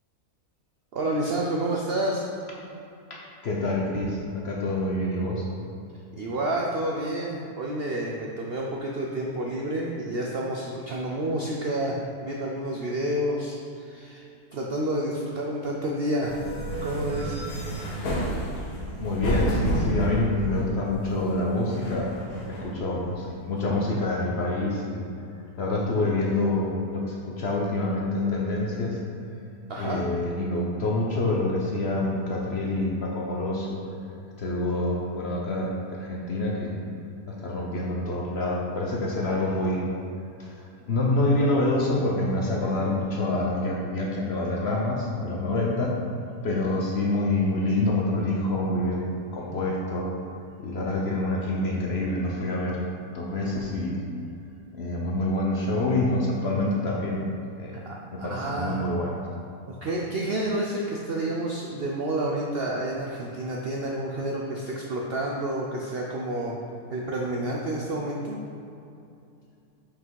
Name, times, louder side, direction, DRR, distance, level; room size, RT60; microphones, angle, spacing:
voice 1, 0.9-2.3 6.1-14.3 14.5-16.4 16.8-17.4 29.7-30.0 57.7-58.8 59.7-66.6 66.9-68.4, right 1 dB, 65° right, -2 dB, 0.6 m, -29 dB
voice 2, 3.1-5.5 19.0-22.1 22.5-29.0 29.8-33.8 34.4-36.7 37.3-39.8 40.4-46.0 46.4-49.1 49.3-50.1 50.6-52.8 53.1-54.0 54.7-57.2 57.6-57.8 58.1-59.2, left 2 dB, 55° left, -2 dB, 0.8 m, -27 dB
sound 1, 16.2-21.1 21.7-22.8, equal, 70° left, 1.6 m, -30 dB
5.8 x 5.0 x 4.7 m, 2.6 s
omnidirectional pair, 1.7 m